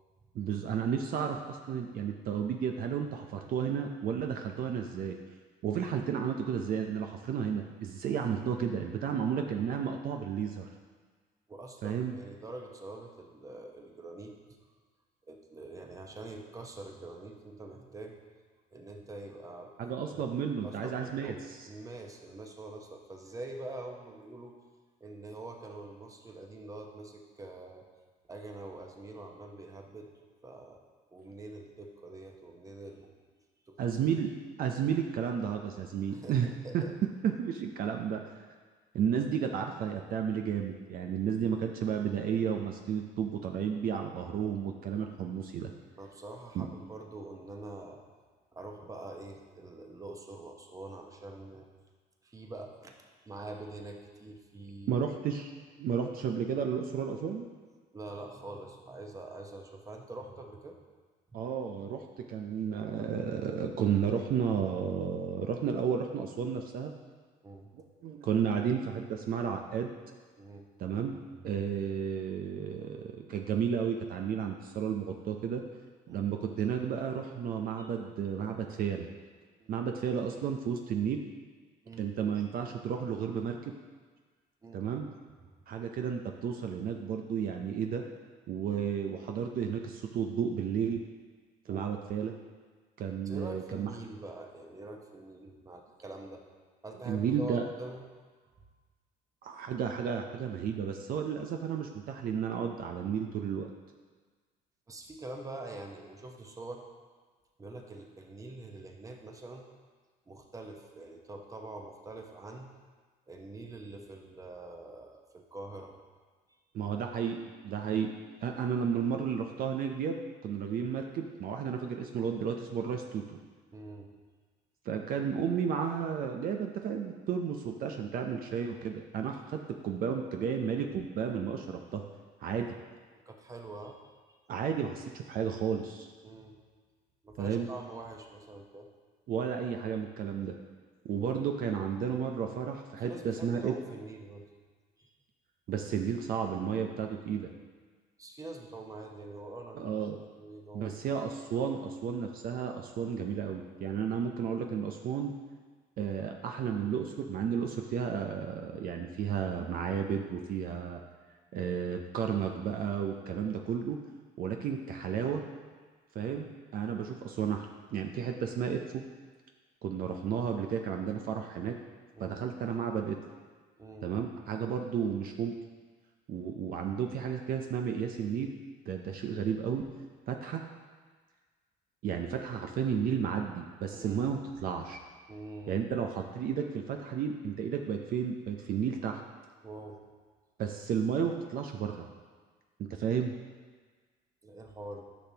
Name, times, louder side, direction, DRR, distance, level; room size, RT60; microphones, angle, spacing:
voice 1, 0.3-5.2 5.6-10.7 11.8-12.1 19.8-21.3 33.8-34.3 34.6-36.8 37.2-38.2 38.9-45.7 46.5-46.7 54.9-55.5 55.8-57.5 61.3-62.0 62.3-66.9 68.0-69.9 70.8-71.1 71.4-75.6 76.1-79.1 79.7-81.2 82.0-83.6 84.7-85.1 85.7-88.0 88.5-91.0 91.7-92.3 93.0-93.9 97.1-97.6 99.4-103.7 116.7-118.1 118.4-120.2 120.4-123.4 124.9-132.0 132.4-132.7 134.5-136.1 137.4-137.7 139.3-140.5 141.0-143.7 145.7-147.5 149.8-150.2 150.7-155.3 156.0-161.0 161.5-164.0 164.4-165.4 166.1-166.5 166.7-169.0 169.8-171.8 172.2-173.2 174.0-175.5 176.3-178.5 178.9-179.8 180.3-180.6 182.0-185.0 185.7-189.2 190.6-192.1 192.8-193.3, right 7 dB, 60° right, 4 dB, 0.6 m, -32 dB
voice 2, 11.5-14.3 15.2-18.1 18.7-19.7 20.1-20.3 20.6-24.6 25.0-27.9 28.3-30.1 30.4-30.8 31.1-33.1 33.6-33.9 36.1-36.9 46.0-48.0 48.5-51.7 52.2-55.0 57.9-60.8 61.3-61.4 67.4-67.7 70.4-70.7 71.4-71.5 76.1-76.3 77.8-77.9 79.6-79.7 81.8-82.1 84.6-84.8 91.7-91.9 93.2-96.4 96.8-98.0 98.4-98.7 104.9-106.8 107.6-109.6 110.3-112.7 113.3-116.0 116.5-116.6 123.7-124.1 133.1-134.4 136.2-136.6 137.2-138.9 143.0-144.5 145.0-145.1 148.2-149.9 150.3-150.9 172.1-172.5 173.8-174.1 183.9-184.2 185.3-185.8 189.6-190.0 194.4-195.1, right 2 dB, 20° right, 2 dB, 0.9 m, -45 dB
10.0 x 6.1 x 2.8 m, 1.4 s
cardioid pair, 110°, 17 cm